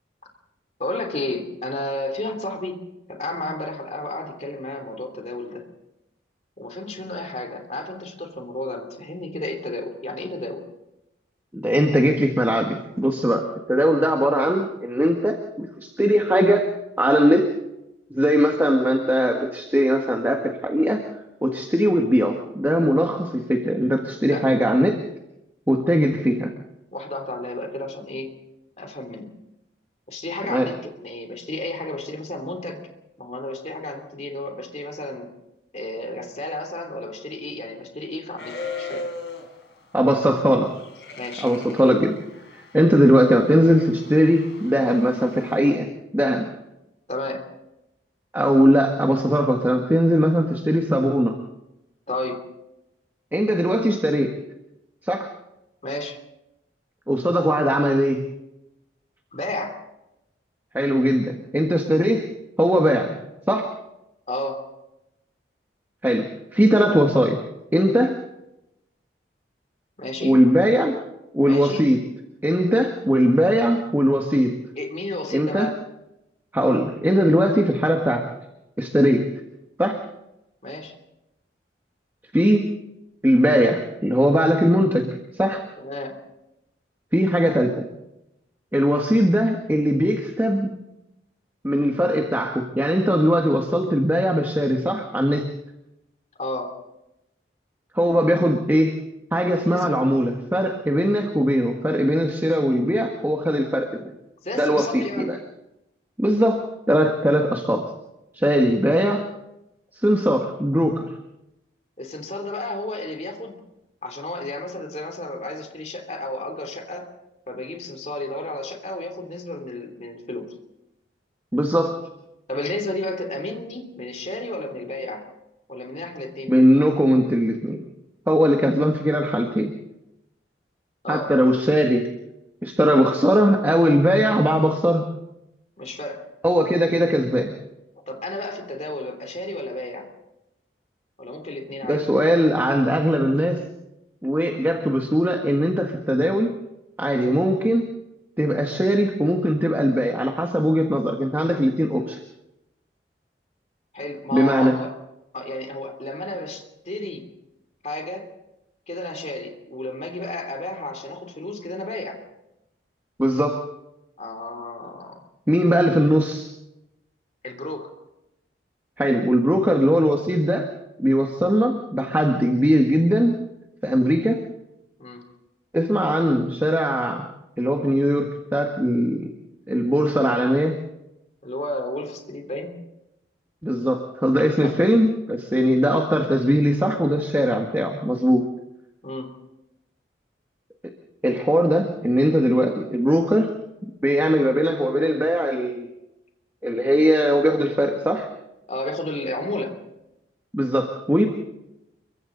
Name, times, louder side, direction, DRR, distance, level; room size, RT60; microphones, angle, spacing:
voice 1, 0.8-2.8 3.1-5.7 6.6-10.6 24.3-24.5 26.9-28.3 28.8-29.3 30.1-32.9 33.2-35.3 35.7-39.1 40.1-40.2 41.1-41.5 47.1-47.4 52.1-52.4 55.8-56.2 59.3-59.8 61.9-62.0 64.3-64.6 70.0-70.4 71.4-71.8 74.8-75.8 80.6-80.9 85.8-86.2 96.4-96.7 99.6-100.0 104.4-105.3 112.0-113.6 114.0-117.1 117.5-120.5 122.5-125.2 125.7-126.5 131.0-131.3 135.8-136.2 138.1-140.1 141.2-142.1 144.6-144.7 153.9-155.0 155.3-157.3 157.8-158.3 158.9-162.2 164.2-165.2 167.4-167.9 175.0-175.2 181.4-182.8 184.6-184.8 189.0-189.3 198.7-199.8, left 1 dB, 40° left, 4 dB, 3.2 m, -32 dB
voice 2, 11.5-16.7 17.0-17.5 18.1-21.0 21.4-25.0 25.7-26.5 30.5-30.7 39.9-40.7 41.4-42.2 42.5-46.5 48.3-51.3 53.3-54.3 55.0-55.3 57.1-58.2 60.7-62.2 62.6-63.1 63.5-63.6 66.0-67.4 67.7-68.2 70.2-70.9 71.3-72.0 72.4-74.6 75.3-75.7 76.5-78.3 78.8-79.3 79.8-80.0 82.3-82.7 83.2-85.6 87.1-87.8 88.7-90.7 91.6-95.5 97.9-98.9 99.3-104.1 104.6-105.4 106.2-107.9 108.3-109.2 109.9-111.1 121.5-121.9 126.5-127.8 128.3-129.7 131.1-132.1 132.6-135.0 136.4-137.5 141.9-143.6 144.2-146.6 147.0-147.9 148.4-152.2 154.3-154.7 163.2-163.6 165.5-166.5 169.0-170.7 171.0-173.3 173.8-174.4 175.7-177.2 177.6-179.3 179.7-180.8 183.6-188.4 191.2-193.5 194.0-195.9 196.6-198.3 200.5-201.3, equal, 10° right, 2 dB, 1.6 m, -20 dB
sound 1, 38.4-39.6 40.8-45.6, left 3 dB, 80° left, 4.1 m, -38 dB
29.5 x 23.5 x 4.0 m, 0.90 s
head